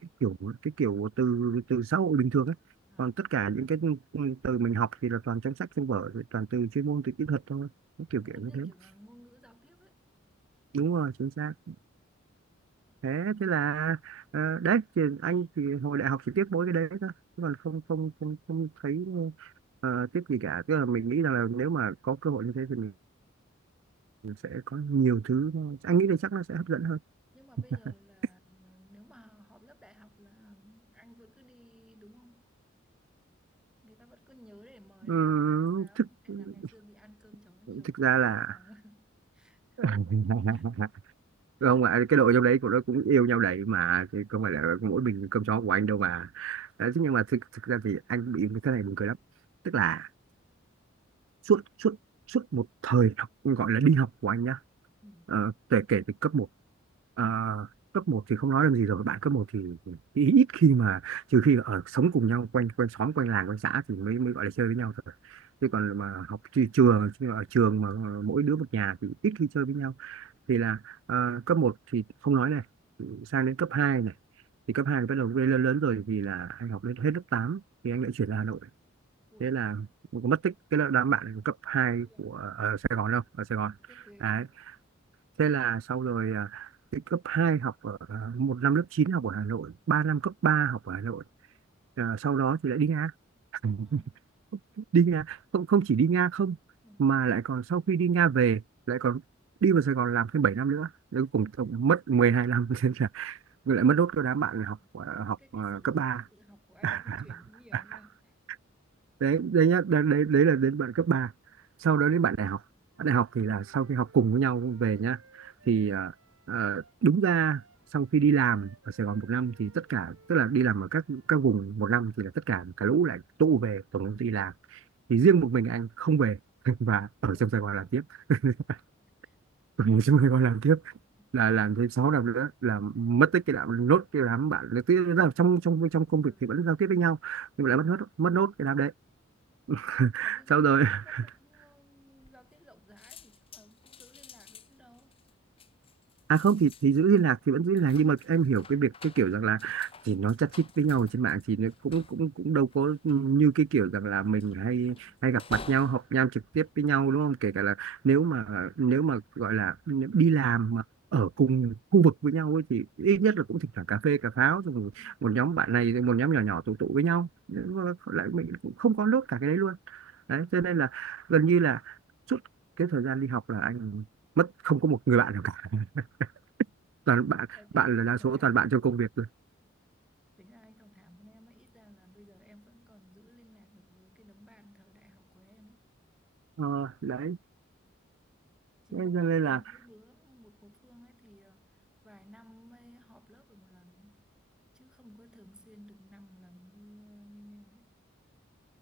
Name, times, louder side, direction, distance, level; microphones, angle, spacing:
voice 1, 0.2-2.6 3.0-7.7 8.1-8.7 10.7-11.8 13.0-19.5 19.8-22.9 24.2-27.0 35.1-36.4 37.7-38.6 39.8-40.9 41.6-49.2 49.6-50.1 51.4-52.0 52.3-54.6 55.3-56.5 57.2-57.7 57.9-72.7 73.0-74.1 74.7-78.6 79.4-79.9 80.1-83.7 84.2-84.5 85.4-91.2 92.0-93.1 93.6-94.0 94.5-96.6 97.0-99.2 99.6-103.4 103.7-106.2 106.8-107.2 107.7-107.8 109.2-111.3 111.8-112.6 113.0-116.1 116.5-117.6 117.9-124.8 125.1-126.4 126.6-128.0 128.3-128.8 129.8-130.9 131.3-138.9 139.7-141.2 146.3-154.9 155.2-160.8 161.1-172.0 172.3-172.4 172.8-174.0 174.4-176.3 177.1-177.5 177.7-179.3 186.6-187.4 188.9-189.6, right 7 dB, 70° right, 0.4 m, -26 dB
voice 2, 8.2-10.0 15.2-15.4 27.3-32.5 33.8-35.2 35.8-39.8 40.5-40.6 41.6-41.8 55.0-55.3 65.6-65.8 79.3-79.6 82.0-82.7 83.6-84.5 93.8-94.2 96.8-97.1 101.2-101.5 104.8-104.9 105.4-108.3 127.3-127.9 129.0-129.4 131.2-131.3 136.0-136.8 140.0-140.7 141.0-145.2 154.7-155.4 165.0-165.3 177.6-178.8 180.4-185.8 188.8-194.3 194.7-198.0, equal, 5° right, 4.5 m, -57 dB
Wind instrument woodwind instrument, 112.9-121.4, right 3 dB, 85° right, 3.3 m, -59 dB
sound 1, 142.2-142.7 143.0-157.5 158.1-158.5, left 3 dB, 25° left, 3.1 m, -50 dB
head